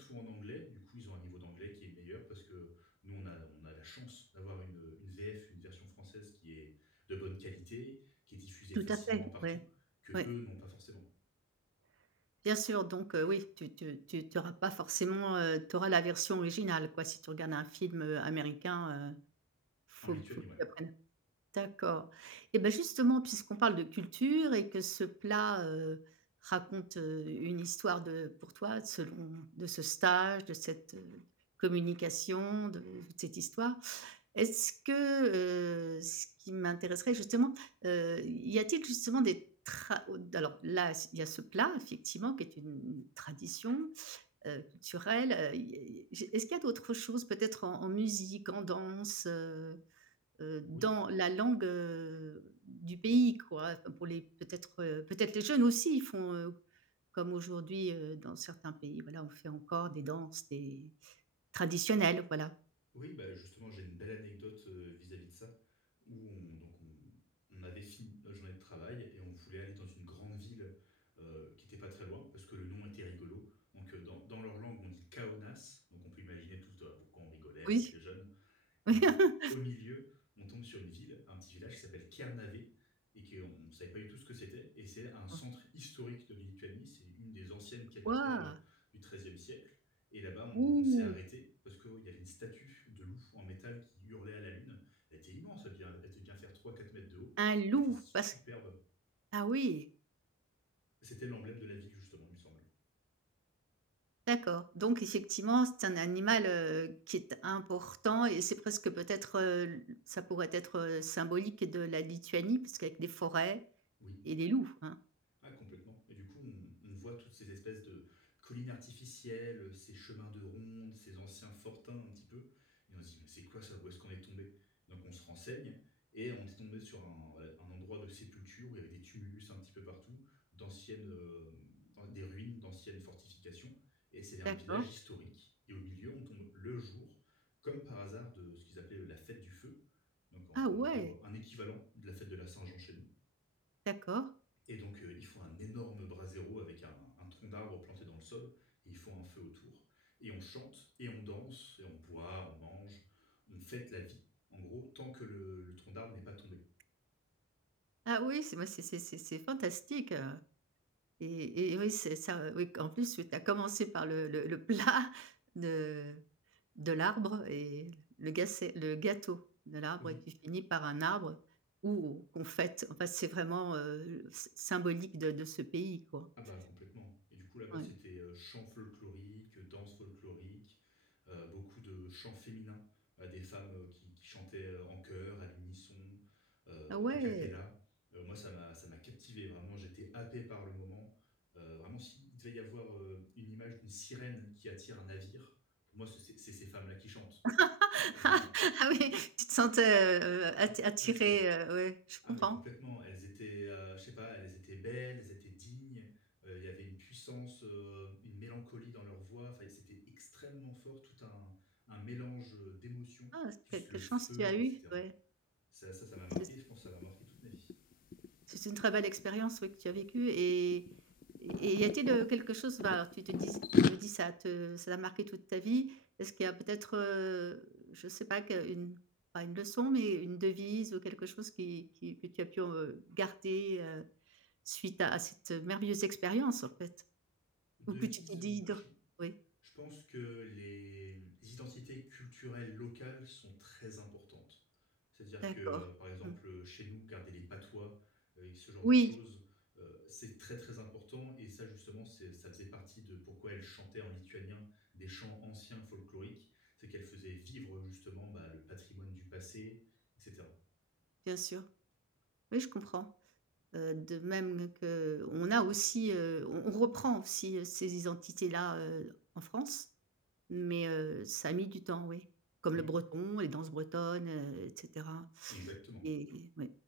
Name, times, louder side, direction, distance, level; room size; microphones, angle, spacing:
voice 1, 0.0-9.6 10.0-11.0 20.0-20.6 50.7-50.8 62.9-65.5 66.1-67.2 67.5-73.4 73.7-79.0 79.5-80.0 80.4-82.6 83.1-88.5 89.0-89.7 90.1-97.3 97.7-97.8 98.2-98.7 101.0-102.6 114.0-114.2 115.4-124.5 124.9-125.8 126.1-133.7 134.1-139.7 140.3-143.0 144.7-154.2 154.5-156.6 170.0-170.2 176.4-182.8 183.2-187.7 188.1-191.1 191.5-195.5 195.9-197.4 198.1-198.5 201.0-201.4 202.2-206.1 206.4-211.5 211.9-215.0 215.7-217.7 237.8-238.9 239.7-244.6 245.1-247.9 248.4-249.4 249.7-259.8 260.2-260.5 272.7-272.8 275.5-276.0, left 1 dB, 90° left, 3.8 m, -50 dB
voice 2, 8.8-9.6 10.1-10.3 12.4-19.2 19.9-20.2 20.8-20.9 21.5-26.0 26.4-31.2 31.6-39.4 39.7-49.8 50.4-54.2 54.5-56.5 57.1-61.1 61.5-62.5 77.7-77.9 78.9-79.5 88.1-88.6 90.5-91.2 97.4-98.3 99.3-99.8 104.3-109.8 110.1-113.6 114.2-115.0 134.5-134.8 140.6-141.1 143.9-144.3 158.1-160.4 161.2-166.2 166.8-169.4 169.7-170.2 170.4-171.4 171.8-176.3 177.7-177.9 186.9-187.5 197.4-202.6 213.3-215.1 218.5-220.8 221.4-229.0 229.3-234.1 234.7-236.9 237.9-238.8 239.2-239.3 245.4-245.8 246.2-246.3 248.8-249.1 261.3-261.6 262.5-263.1 263.7-269.8 270.5-272.2 272.6-275.5 276.0-276.7, right 4 dB, 65° right, 0.6 m, -35 dB
sound 1, 216.2-216.5 216.8-217.1 217.4-219.2 219.9-220.2 220.5-222.3 222.8-223.9, left 5 dB, 40° left, 0.3 m, -34 dB
10.0 x 5.8 x 4.2 m
head